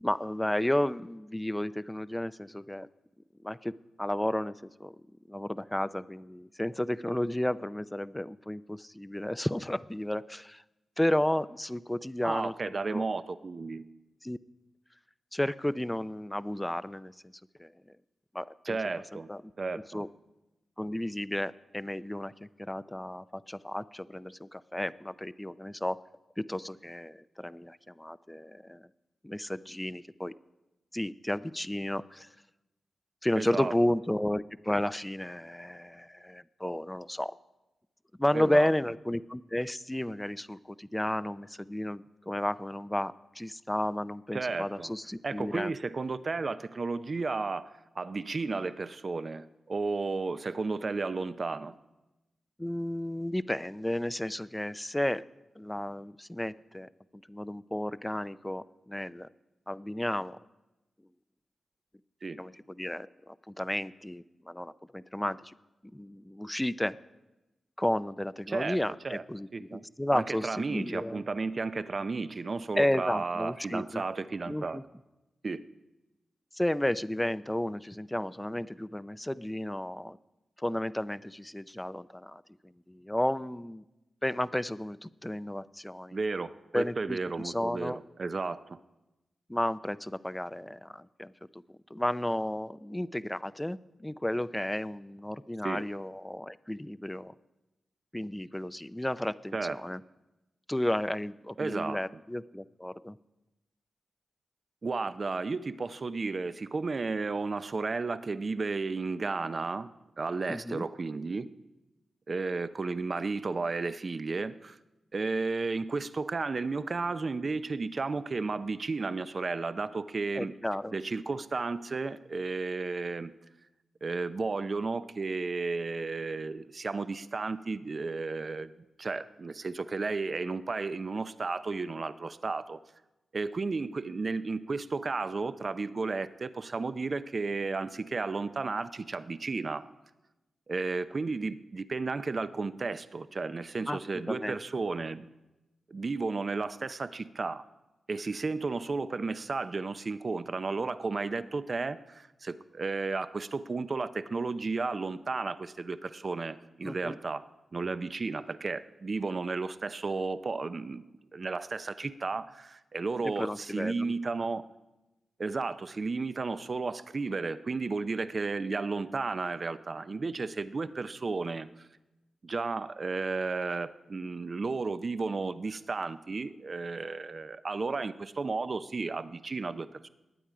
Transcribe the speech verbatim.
Ma vabbè, io vivo di tecnologia nel senso che, mhmm, anche a lavoro, nel senso, mhmm, lavoro da casa, quindi senza tecnologia per me sarebbe un po' impossibile sopravvivere. Però sul Ah, quotidiano okay, da cerco remoto quindi. sì, cerco di non abusarne, nel senso che, vabbè, penso abbastanza Certo, penso certo. condivisibile, è meglio una chiacchierata faccia a faccia, prendersi un caffè, un aperitivo, che ne so, piuttosto che tremila chiamate, messaggini che poi sì, ti avvicinano fino a un certo Esatto, punto e che poi alla fine, boh, non lo so. Vanno bene in esatto. alcuni contesti, magari sul quotidiano, un messaggino, come va, come non va, ci sta, ma non penso vada a Certo. Ecco, quindi sostituire secondo te la tecnologia avvicina le persone o secondo te le allontana? Mhmm, dipende, nel senso che se la si mette appunto in modo un po' organico nel abbiniamo, mhmm, come si Sì, può dire, appuntamenti, ma non appuntamenti romantici, mhmm, uscite con della certo, tecnologia è certo, sì, positiva. sì. Se va a Anche tra amici, sostituire appuntamenti anche tra amici, non solo esatto, tra uscite. fidanzato e Mh, mh, fidanzata. mh. Sì, Se invece diventa uno ci sentiamo solamente più per messaggino, fondamentalmente ci si è già allontanati, quindi o mhmm, pe ma penso come tutte le innovazioni, vero, questo è benefici vero, ci molto vero. sono, Esatto. ma un prezzo da pagare anche a un certo punto. Vanno integrate in quello che è un Sì, ordinario equilibrio, quindi quello sì, bisogna fare certo. attenzione. Tu hai hai opinioni diverse, Esatto. io son d'accordo. Guarda, io ti posso dire, siccome ho una sorella che vive in Ghana, Mh-mh. all'estero quindi, ehm, con il marito va e le figlie, ehm, in questo ca nel mio caso invece diciamo che m'avvicina a mia sorella, dato È che chiaro. le circostanze, ehm, ehm, vogliono che siamo distanti, ehm, cioè nel senso che lei è in un pae in uno stato, io in un altro stato. E quindi in que nel in questo caso, tra virgolette, possiamo dire che anziché allontanarci ci avvicina. Ehm, quindi di dipende anche dal contesto, cioè nel senso se due Assolutamente. persone vivono nella stessa città e si sentono solo per messaggio e non si incontrano, allora come hai detto te, se ehm, a questo punto la tecnologia allontana queste due persone in Mh-mh. realtà, non le avvicina perché vivono nello stesso po mhmm, nella stessa città e E poi loro non si si vedono. limitano esatto, si limitano solo a scrivere, quindi vuol dire che li allontana in realtà. Invece se due persone già, ehm, mhmm, loro vivono distanti, ehm, allora in questo modo sì, avvicina due perso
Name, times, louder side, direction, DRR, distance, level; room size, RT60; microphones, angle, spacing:
voice 1, 0.0-2.9 3.4-3.7 4.0-5.0 5.3-10.6 11.0-12.5 12.9-13.0 14.2-14.4 15.3-17.1 17.6-17.7 18.3-19.4 19.7-20.1 20.8-26.0 26.4-28.9 29.2-30.3 30.9-32.3 33.2-37.4 38.2-45.7 52.6-55.2 55.6-56.9 57.3-59.3 59.7-60.4 62.4-65.5 65.9-67.0 67.8-71.2 72.8-74.0 74.5-74.8 76.5-80.2 80.6-83.8 84.2-86.2 86.7-88.0 89.5-97.3 98.1-100.0 100.7-103.2 110.5-110.8 120.3-121.0 143.9-144.0 144.3-144.6 156.8-157.2 163.4-164.1, left 1 dB, 10° left, 16 dB, 0.5 m, -33 dB
voice 2, 12.2-13.9 18.6-19.3 19.6-20.0 33.4-33.7 38.3-38.7 44.3-44.9 45.2-47.7 48.0-51.7 62.2-62.4 68.5-68.8 69.0-69.2 69.5-69.8 70.1-74.8 75.4-75.7 86.1-88.8 95.6-95.8 99.5-99.8 101.6-102.0 104.8-109.9 110.2-111.5 112.3-114.8 115.1-120.5 120.9-123.3 124.0-128.7 129.0-132.8 133.3-139.8 140.7-145.3 145.9-147.6 148.1-157.4 157.7-161.0 161.3-164.7 165.4-171.7 172.4-180.1, right 3 dB, 50° right, 13 dB, 0.6 m, -33 dB
20.0 x 8.9 x 4.9 m, 1.0 s
cardioid pair, 45°, 0 cm